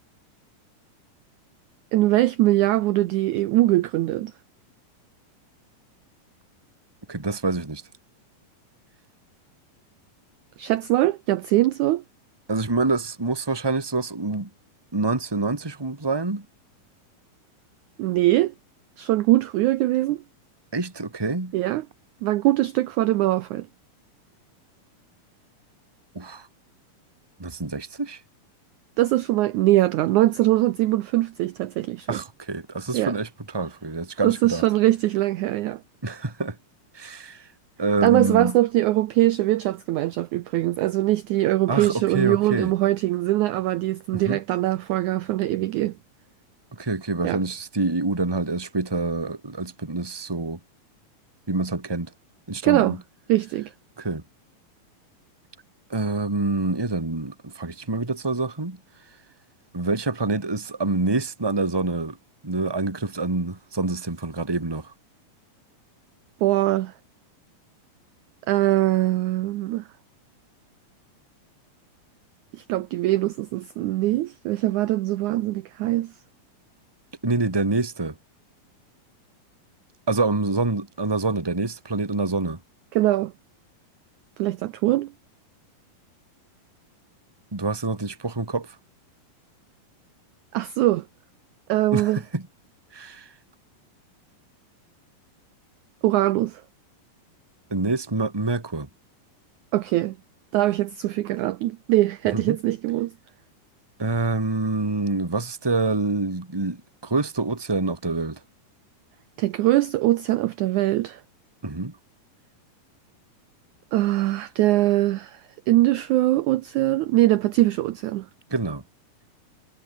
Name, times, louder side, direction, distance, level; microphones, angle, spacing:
voice 1, 1.9-4.3 10.6-12.0 18.0-18.5 19.0-20.2 21.5-21.9 22.2-23.7 29.0-32.2 32.9-33.1 34.2-35.8 38.0-45.9 47.2-47.4 52.6-53.0 53.3-53.7 66.4-66.9 68.5-69.8 72.5-76.1 83.0-83.3 84.4-85.1 90.5-91.1 91.7-92.2 96.0-96.6 99.7-100.2 100.5-103.1 109.4-111.2 113.9-118.3, right 16 dB, 75° right, 1.8 m, -22 dB
voice 2, 7.1-7.8 12.5-14.5 14.9-16.5 20.7-21.5 26.1-26.5 27.4-28.2 32.1-34.6 36.0-36.6 36.9-37.5 37.8-38.6 41.7-42.7 44.1-44.4 46.7-50.6 51.5-52.1 52.5-53.0 54.0-54.2 55.9-58.8 59.7-62.2 62.4-64.9 77.2-78.2 80.1-82.6 87.5-88.8 91.9-92.5 92.9-93.3 97.7-98.9 102.3-102.6 104.0-108.4 111.6-112.0 118.5-118.8, right 3 dB, 10° right, 1.8 m, -26 dB
omnidirectional pair, 4.2 m